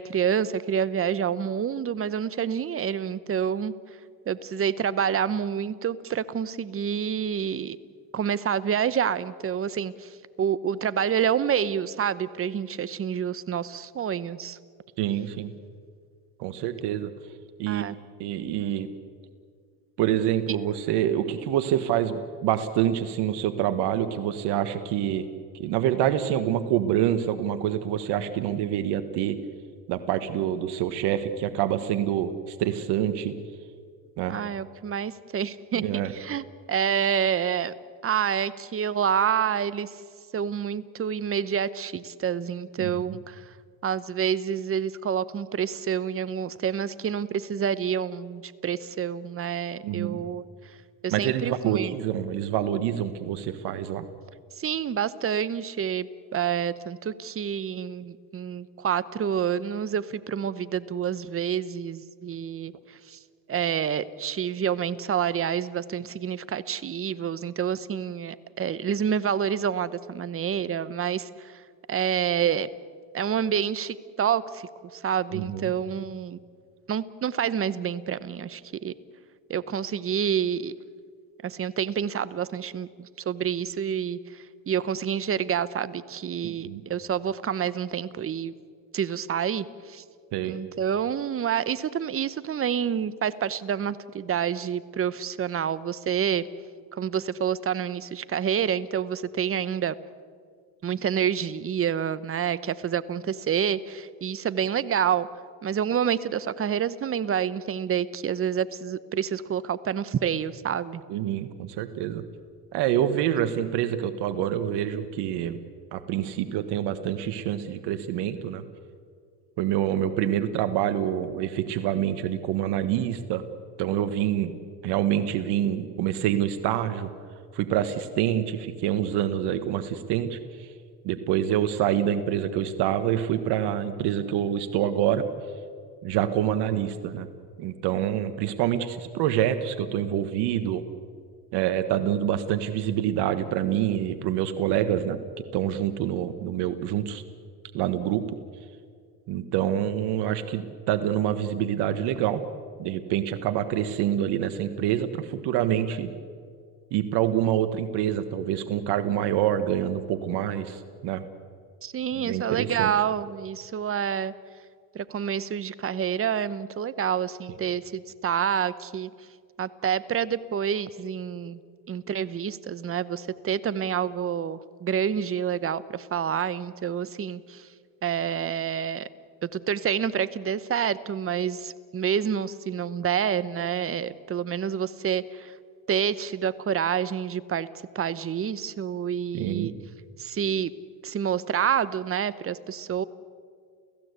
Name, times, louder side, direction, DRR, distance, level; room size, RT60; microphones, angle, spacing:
voice 1, 0.0-3.7 4.3-7.8 8.1-14.6 17.7-18.0 34.3-35.8 36.1-37.7 38.0-40.0 40.3-43.4 43.8-50.4 51.0-51.9 54.5-63.2 63.5-71.6 71.9-72.7 73.1-76.4 76.9-78.9 79.5-80.7 81.4-88.5 88.9-90.0 90.4-96.4 96.9-99.9 100.8-105.3 105.6-111.0 161.8-164.3 164.9-169.1 169.6-171.6 171.9-177.7 178.0-179.1 179.4-185.5 185.9-187.7 187.9-189.7 190.2-190.7 191.0-193.0, right 8 dB, 30° right, 16 dB, 1.0 m, -28 dB
voice 2, 15.0-15.5 16.4-17.1 17.6-18.9 20.0-25.2 25.5-29.4 29.9-33.3 34.2-34.4 35.7-36.1 42.8-43.1 49.8-50.2 51.1-54.0 75.3-75.7 86.4-86.8 90.3-90.5 111.1-112.2 112.7-115.6 115.9-118.6 119.6-123.4 123.8-124.5 124.8-127.1 127.5-130.7 131.0-135.2 136.0-137.3 137.6-140.8 141.5-145.2 145.5-147.2 147.7-148.2 149.3-152.4 152.8-156.1 156.9-161.2 162.1-162.9 189.3-189.7, right 11 dB, 65° right, 9 dB, 1.5 m, -26 dB
29.5 x 16.0 x 8.2 m, 2.1 s
supercardioid pair, 100°, 43 cm